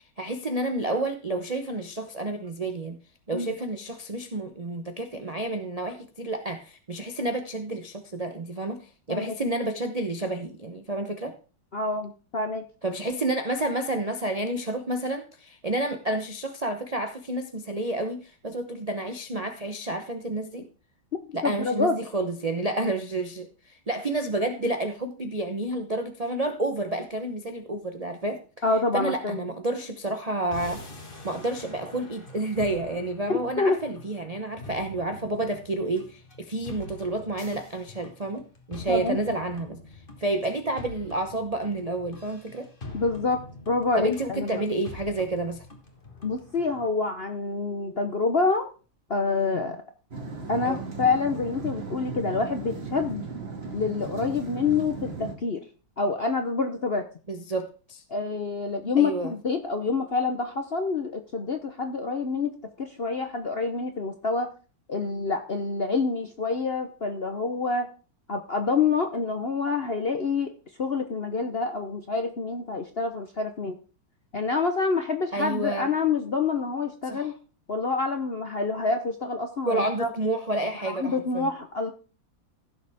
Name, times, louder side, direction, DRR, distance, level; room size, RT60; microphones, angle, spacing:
voice 1, 0.2-3.0 3.3-11.4 12.8-20.7 21.3-28.4 28.9-30.8 31.2-42.7 44.0-45.7 50.6-50.8 57.3-58.0 59.0-59.3 75.3-75.9 77.1-77.3 79.7-81.5, right 2 dB, 75° right, 5 dB, 0.3 m, -30 dB
voice 2, 11.7-12.6 21.4-22.0 28.6-29.4 33.6-33.8 38.9-39.2 42.9-43.4 43.7-44.6 46.2-48.7 49.1-49.8 50.5-53.3 53.7-55.6 56.0-57.1 58.1-62.5 62.8-64.5 64.9-67.9 68.3-70.5 70.8-73.8 74.3-77.3 77.7-80.1 80.8-81.9, left 4 dB, 55° left, 6 dB, 0.7 m, -27 dB
sound 1, 30.5-46.9, left 2 dB, 30° left, 1.5 m, -45 dB
sound 2, 50.1-55.4, right 4 dB, 30° right, 1.7 m, -36 dB
15.5 x 6.8 x 3.5 m, 0.36 s
omnidirectional pair, 2.2 m